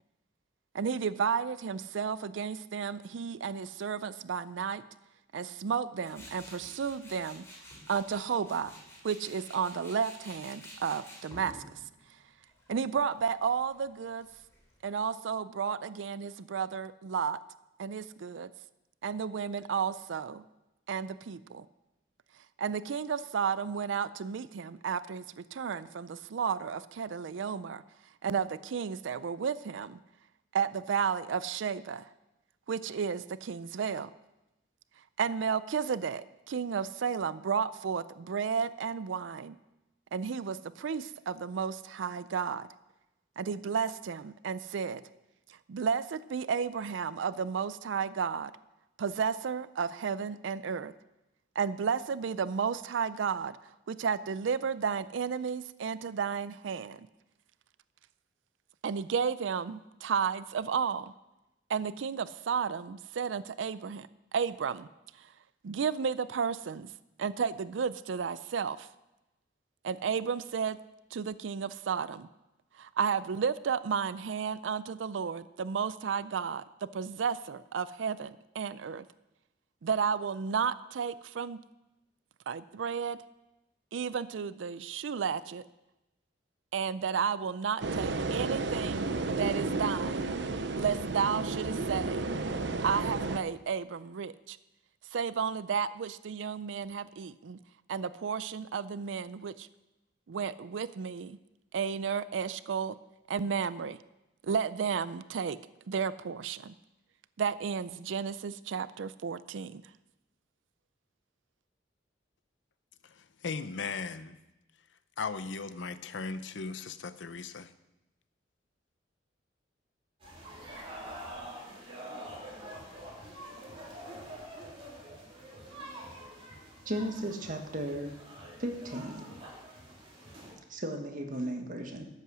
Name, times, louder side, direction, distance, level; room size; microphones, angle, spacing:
voice 1, 0.7-4.8 5.3-7.4 7.9-8.8 9.0-11.6 12.7-14.3 14.8-17.4 17.8-18.5 19.0-20.4 20.9-21.7 22.6-27.8 28.2-30.0 30.5-32.0 32.7-34.1 35.2-39.5 40.1-42.7 43.4-45.0 45.7-48.5 49.0-50.9 51.6-53.6 53.9-57.1 58.8-61.1 61.7-64.1 64.3-64.9 65.2-65.3 65.6-66.9 67.2-68.9 69.8-70.8 71.1-72.3 72.8-79.0 79.8-81.6 82.5-83.2 83.9-85.6 86.7-90.3 90.7-92.2 92.8-94.6 95.1-97.6 97.9-99.7 100.3-101.4 101.7-103.0 103.3-104.0 104.4-105.6 105.9-106.7 107.4-109.8, right 6 dB, 90° right, 0.4 m, -32 dB
Tools, 6.1-14.9, equal, 15° left, 3.2 m, -52 dB
sound 1, 87.8-93.4, right 3 dB, 70° right, 0.7 m, -32 dB
voice 2, 113.1-114.4 115.2-117.7, left 4 dB, 75° left, 0.7 m, -37 dB
sound 2, 120.2-130.5, right 1 dB, 30° right, 3.5 m, -46 dB
voice 3, 126.8-128.1 128.6-129.3 130.7-132.1, right 1 dB, 45° right, 1.5 m, -35 dB
12.5 x 8.3 x 6.2 m
head